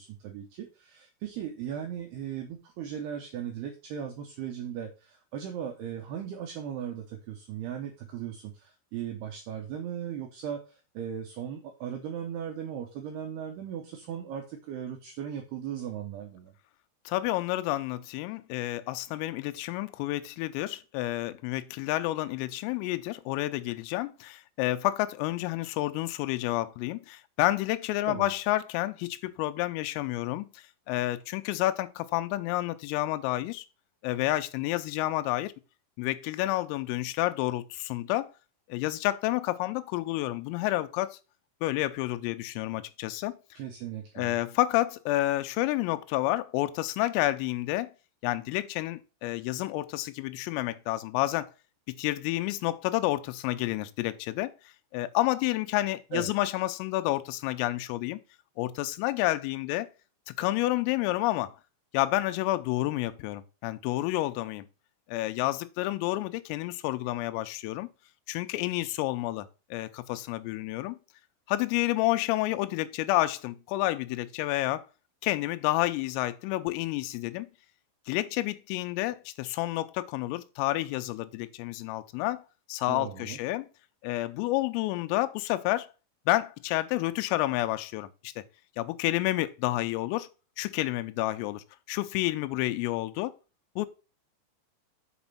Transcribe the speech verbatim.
tabii ki. Peki, yani, eee, bu projeler, yani, dilekçe yazma sürecinde acaba, eee, hangi aşamalarda takıyorsun, yani, takılıyorsun? İii, başlarda mı yoksa, eee, son a ara dönemlerde mi, orta dönemlerde mi yoksa son artık, eee, rötuşların yapıldığı zamanlarda mı? Tabii, onları da anlatayım. Eee, aslında benim iletişimim kuvvetlidir. Eee, müvekkillerle olan iletişimim iyidir. Oraya da geleceğim. Eee, fakat önce, hani, sorduğun soruyu cevaplayayım. Ben dilekçelerime Tamam. başlarken hiçbir problem yaşamıyorum. Eee, çünkü zaten kafamda ne anlatacağıma dair, eee, veya, işte, ne yazacağıma dair müvekkilden aldığım dönüşler doğrultusunda, eee, yazacaklarımı kafamda kurguluyorum. Bunu her avukat böyle yapıyordur diye düşünüyorum açıkçası. Kesinlikle. Eee, fakat, eee, şöyle bir nokta var. Ortasına geldiğimde, yani, dilekçenin, eee, yazım ortası gibi düşünmemek lazım. Bazen bitirdiğimiz noktada da ortasına gelinir dilekçede. Eee, ama diyelim ki, hani, Evet. yazım aşamasında da ortasına gelmiş olayım. Ortasına geldiğimde tıkanıyorum demiyorum ama "Ya, ben acaba doğru mu yapıyorum? Yani, doğru yolda mıyım? Eee, yazdıklarım doğru mu?" diye kendimi sorgulamaya başlıyorum. Çünkü en iyisi olmalı, eee, kafasına bürünüyorum. Hadi diyelim o aşamayı o dilekçede aştım. Kolay bir dilekçe veya kendimi daha iyi izah ettim ve bu en iyisi dedim. Dilekçe bittiğinde, işte, son nokta konulur, tarih yazılır dilekçemizin altına, sağ alt Doğru. köşeye. Eee, bu olduğunda bu sefer ben içeride rötuş aramaya başlıyorum. İşte, ya, bu kelime mi daha iyi olur, şu kelime mi daha iyi olur, şu fiil mi buraya iyi oldu, bu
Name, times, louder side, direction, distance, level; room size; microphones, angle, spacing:
voice 1, 0.0-10.6 10.9-16.5 28.1-28.3 43.6-44.3 56.1-56.3 82.9-83.4, right 9 dB, 80° right, 2.3 m, -37 dB
voice 2, 17.1-30.5 30.9-33.7 34.0-35.5 36.0-38.3 38.7-41.2 41.6-43.4 44.2-47.9 48.2-51.5 52.0-54.5 54.9-58.2 58.6-59.9 60.4-61.5 61.9-64.6 65.1-67.9 68.3-71.0 71.5-74.8 75.2-77.5 78.1-82.4 82.7-83.7 84.0-85.9 86.3-88.4 88.8-90.3 90.6-93.3 93.8-93.9, left 17 dB, 85° left, 3.3 m, -29 dB
7.1 x 5.2 x 5.6 m
omnidirectional pair, 5.9 m